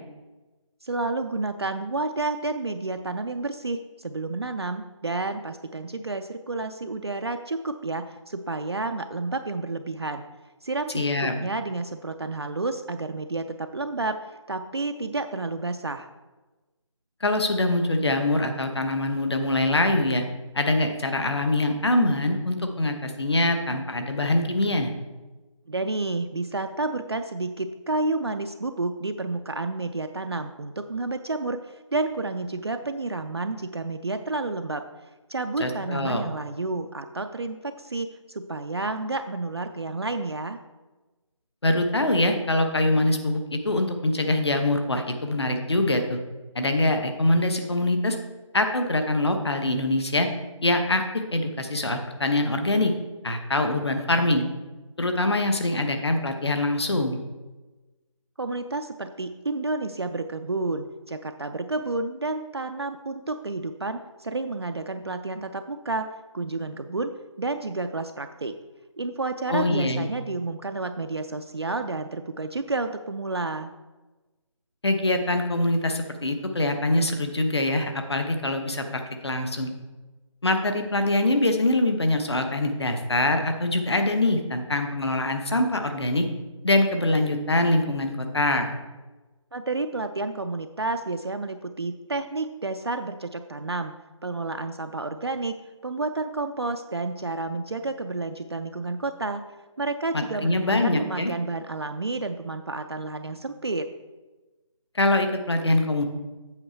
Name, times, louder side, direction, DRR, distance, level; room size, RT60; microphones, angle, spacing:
voice 1, 0.8-10.2 10.6-16.1 25.7-34.9 35.3-40.6 58.4-67.1 67.4-68.6 69.0-73.7 89.5-93.9 94.2-95.6 95.8-99.4 99.8-103.9, right 3 dB, 50° right, 7 dB, 0.4 m, -30 dB
voice 2, 10.9-11.3 17.2-20.2 20.5-24.9 35.6-36.2 41.6-46.2 46.5-48.2 48.5-50.3 50.6-51.0 51.3-52.9 53.2-54.4 55.0-57.2 69.5-70.1 74.8-79.7 80.4-86.2 86.6-88.7 100.1-101.3 104.9-106.0, left 2 dB, 55° left, 6 dB, 1.0 m, -24 dB
7.8 x 5.6 x 4.4 m, 1.2 s
figure-of-eight pair, 180°, 17 cm